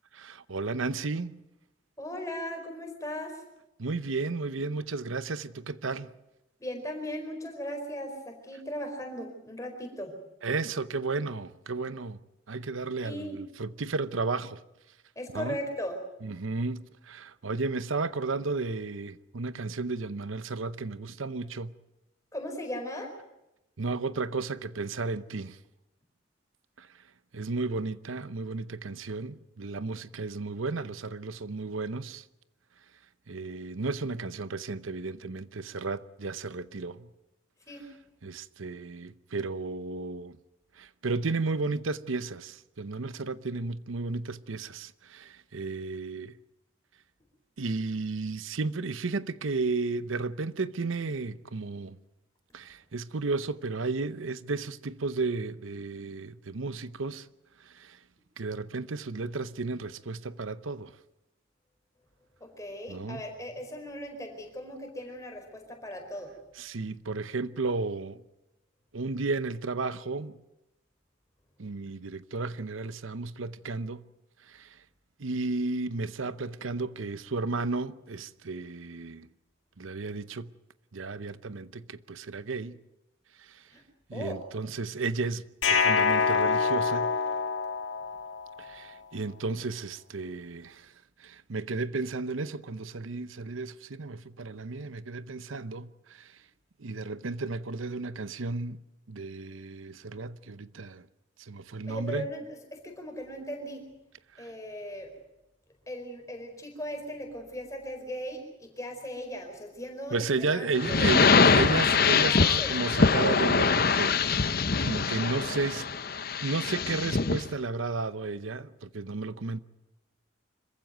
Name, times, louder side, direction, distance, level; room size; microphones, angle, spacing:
voice 1, 0.1-1.4 3.8-6.1 10.4-12.2 12.5-14.6 15.3-15.6 16.2-21.7 23.8-25.6 26.8-26.9 27.3-32.2 33.3-37.1 38.2-40.4 40.8-46.4 47.6-52.0 52.5-57.3 57.6-58.0 58.4-61.0 62.9-63.2 66.6-68.2 68.9-70.4 71.6-74.0 74.4-74.8 75.2-79.3 79.8-80.5 80.9-82.8 83.4-83.7 84.1-87.1 88.6-90.9 91.2-96.4 96.8-98.8 99.1-101.1 101.4-102.3 104.3-104.5 110.1-114.5 114.8-115.9 116.4-119.6, right 3 dB, 80° right, 0.8 m, -33 dB
voice 2, 2.0-3.4 6.6-10.1 13.0-13.4 15.1-16.0 22.3-23.1 37.7-37.9 62.4-66.3 83.7-83.8 84.1-84.4 101.8-103.8 104.4-105.1 105.9-111.7 112.2-112.7, equal, 15° left, 4.5 m, -38 dB
sound 1, 85.6-88.7, left 5 dB, 70° left, 1.7 m, -26 dB
sound 2, 110.8-117.5, left 5 dB, 50° left, 0.8 m, -24 dB
26.0 x 15.5 x 9.3 m
head